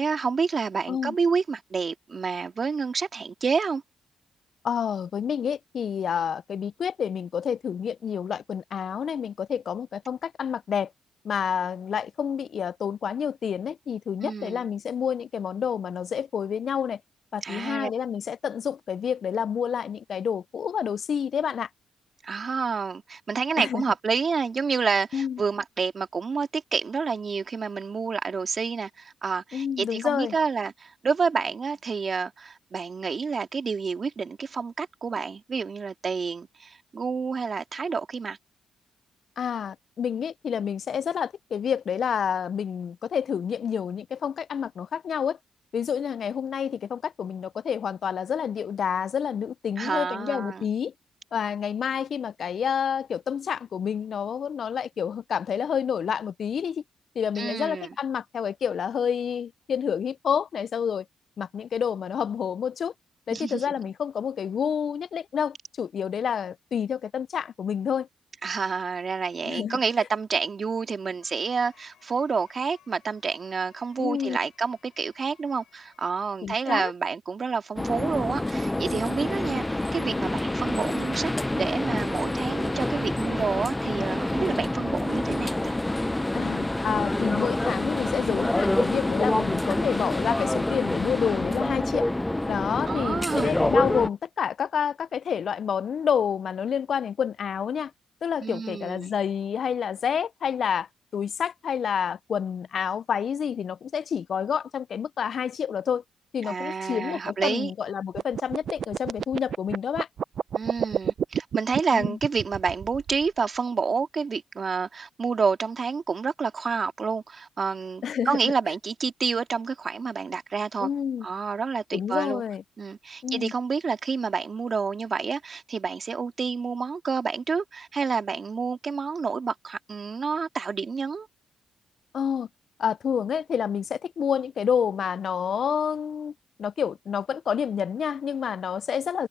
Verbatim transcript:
A, hổng biết là bạn có Ừm. bí quyết mặc đẹp mà với ngân sách hạn chế hông? Ờ, với mình ấy thì, ờ, cái bí quyết để mình có thể thử nghiệm nhiều loại quần áo này, mình có thể có một cái phong cách ăn mặc đẹp mà lại không bị, ờ, tốn quá nhiều tiền ấy, thì thứ nhất đấy là Ừm. mình sẽ mua những cái món đồ mà nó dễ phối với nhau này, và thứ À, ra hai đấy là mình sẽ tận dụng cái việc đấy là mua lại những cái đồ cũ và đồ si đấy bạn ạ. À, mình thấy cái này cũng hợp lý ha, giống như là Ừm. vừa mặc đẹp mà cũng, ơ, tiết kiệm rất là nhiều khi mà mình mua lại đồ si nè. Ờ, Ừm, vậy thì đúng không biết rồi. á là đối với bạn á thì, ờ, bạn nghĩ là cái điều gì quyết định cái phong cách của bạn? Ví dụ như là tiền, gu hay là thái độ khi mặc? À, mình ấy thì là mình sẽ rất là thích cái việc đấy là mình có thể thử nghiệm nhiều những cái phong cách ăn mặc nó khác nhau ấy. Ví dụ như là ngày hôm nay thì cái phong cách của mình nó có thể hoàn toàn là rất là điệu đá, rất là nữ tính, hơi bánh bèo một À. tí. Và ngày mai khi mà cái, ơ, kiểu, tâm trạng của mình nó nó lại, kiểu, h cảm thấy là hơi nổi loạn một tí đi, thì là mình lại rất là thích Ừm. ăn mặc theo cái kiểu là hơi thiên hướng hip hop này, xong rồi mặc những cái đồ mà nó hầm hố một chút. Đấy, thì thật ra là mình không có một cái gu nhất định đâu, chủ yếu đấy là tùy theo cái tâm trạng của mình thôi. À, ra là vậy. Có nghĩa là tâm trạng vui thì mình sẽ, ơ, phối đồ khác, mà tâm trạng, ờ, không vui thì Ừm. lại có một cái kiểu khác, đúng hông? Ờ, Chính thấy là xác. bạn cũng rất là phong phú luôn á. Vậy thì hông biết á nha, cái việc mà bạn phân bổ ngân sách để mà mỗi tháng cho cái việc mua đồ á thì, ờ, hông biết là bạn phân bổ như thế nào ta? À, mình mỗi tháng thì mình sẽ giấu một cái cố định đấy là mình có thể bỏ ra cái số tiền để mua đồ đấy là hai triệu. Đó, thì sẽ bao À! gồm tất cả các, a, các cái thể loại món đồ mà nó liên quan đến quần áo nha. Tức là, kiểu, kể cả là Ừm. giày hay là dép hay là túi xách hay là quần áo, váy gì thì nó cũng sẽ chỉ gói gọn trong cái mức là hai triệu đó thôi. Thì nó cũng chiếm À, một cái hợp lý. phần, gọi là, một cái phần trăm nhất định ở trong cái thu nhập của mình đó bạn. Ừm, mình thấy là Ừm. cái việc mà bạn bố trí và phân bổ cái việc, ờ, mua đồ trong tháng cũng rất là khoa học luôn. Ờ, có nghĩa là bạn chỉ chi tiêu ở trong cái khoản mà bạn đặt ra thôi. Ừm, Ờ, rất là tuyệt đúng vời luôn. rồi. Ừm, vậy thì Ừm. không biết là khi mà bạn mua đồ như vậy á, thì bạn sẽ ưu tiên mua món cơ bản trước, hay là bạn mua cái món nổi bật hoặc, ừm, nó tạo điểm nhấn? Ờ, à, thường ấy thì là mình sẽ thích mua những cái đồ mà nó nó, kiểu, nó vẫn có điểm nhấn nha, nhưng mà nó sẽ rất là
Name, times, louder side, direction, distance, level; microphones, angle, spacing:
voice 1, 0.0-3.8 14.2-14.7 17.4-17.9 22.2-38.4 49.8-50.7 57.4-57.9 63.3-63.6 68.4-85.8 92.9-93.6 98.4-99.1 106.4-107.7 110.5-120.9 121.2-122.4 122.8-131.3, right 5 dB, 45° right, 2.1 m, -29 dB
voice 2, 4.6-10.9 11.2-17.0 17.3-21.7 23.6-23.8 25.1-25.4 29.5-30.3 39.4-45.4 45.7-50.9 51.3-56.8 57.2-61.1 61.4-62.9 63.3-68.1 69.5-69.8 74.0-74.4 76.4-76.9 86.3-92.1 92.5-97.9 98.2-100.9 101.1-106.0 106.3-110.1 111.9-112.2 118.0-118.5 120.8-121.3 121.9-122.6 123.2-123.5 132.1-132.5 132.8-136.3 136.6-139.3, left 7 dB, 60° left, 0.4 m, -28 dB
sound 1, 71.2-76.2, left 11 dB, 80° left, 7.5 m, -60 dB
sound 2, 77.8-94.1, left 1 dB, 15° left, 0.5 m, -27 dB
sound 3, 108.1-113.4, right 7 dB, 65° right, 0.5 m, -29 dB
cardioid pair, 70°, 0 cm